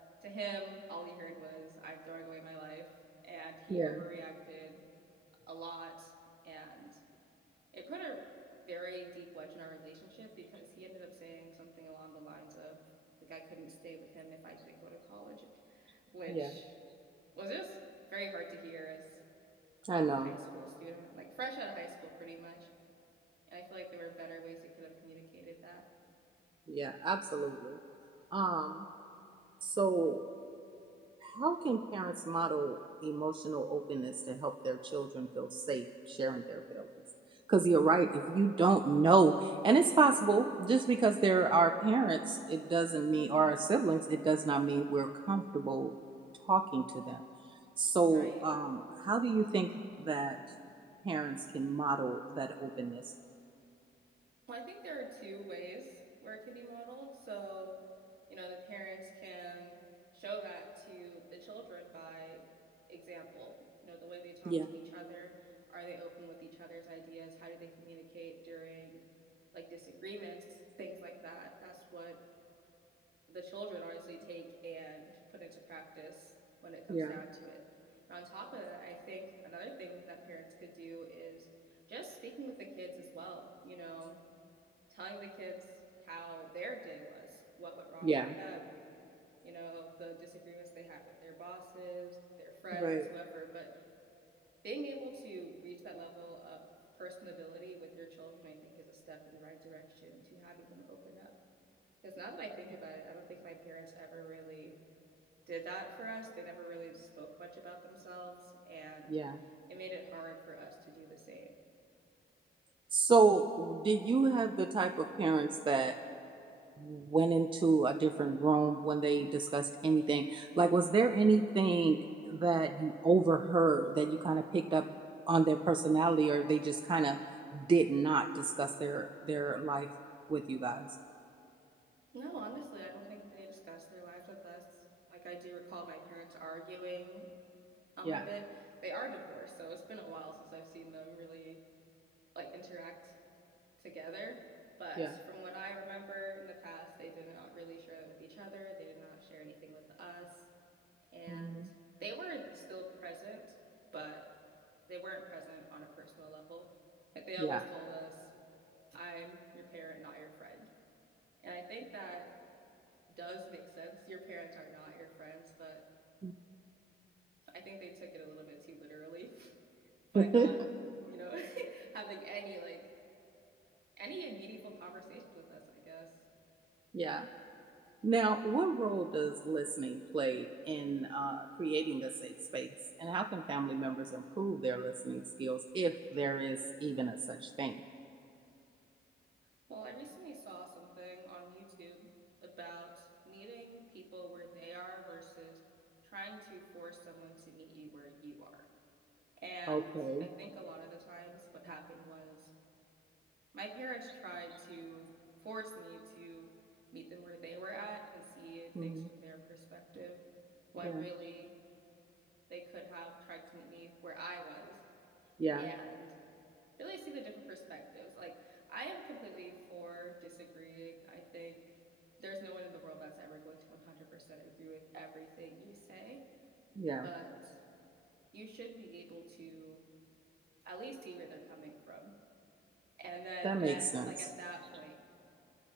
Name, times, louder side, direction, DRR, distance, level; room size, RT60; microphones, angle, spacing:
voice 1, 0.2-2.9 3.2-4.8 5.5-6.1 6.4-7.0 7.7-8.2 8.6-12.8 13.3-16.7 17.4-17.8 18.1-19.2 19.9-22.7 23.5-25.8 43.2-43.6 48.0-48.4 54.5-57.8 58.3-59.8 60.1-62.4 62.9-63.5 63.8-69.1 69.5-72.2 73.3-76.3 76.6-77.6 78.1-81.5 81.9-84.2 84.9-85.6 86.0-88.6 89.4-93.8 94.6-96.7 96.9-101.3 102.0-104.7 105.5-109.1 109.7-111.5 132.1-134.6 135.1-137.2 138.0-141.6 142.3-143.1 143.8-144.4 144.8-150.3 151.1-151.7 152.0-153.6 153.9-154.2 154.9-156.6 157.1-158.3 158.9-160.7 161.4-162.3 163.2-165.8 167.5-169.5 170.1-170.6 171.0-172.8 174.0-176.1 189.7-192.1 192.4-195.6 196.0-198.6 199.4-199.9 200.2-202.5 203.5-205.1 205.4-206.5 206.9-210.2 210.7-211.5 212.5-214.8 215.5-216.1 216.8-221.6 222.2-226.2 227.0-227.6 228.3-229.8 230.6-232.1 233.0-235.0, right 3 dB, 60° right, 1 dB, 1.7 m, -47 dB
voice 2, 3.7-4.0 16.3-16.5 19.9-20.3 26.7-27.8 28.3-28.8 29.6-30.2 31.2-36.9 37.5-45.9 46.4-47.2 47.8-49.7 50.0-50.4 51.0-53.1 64.5-64.7 76.9-77.1 88.0-88.3 92.8-93.0 109.1-109.4 112.9-115.9 116.8-122.0 122.3-124.8 125.3-127.2 127.5-129.9 130.3-130.8 138.1-138.2 145.0-145.1 151.3-151.7 157.4-157.6 166.2-166.3 170.2-170.5 176.9-177.3 178.0-182.7 183.0-187.8 199.7-200.3 208.8-209.1 210.8-211.0 215.4-215.7 226.8-227.1 233.4-234.1, right 4 dB, 25° right, 6 dB, 0.5 m, -31 dB
29.5 x 13.0 x 3.0 m, 2.9 s
wide cardioid pair, 120°, 18 cm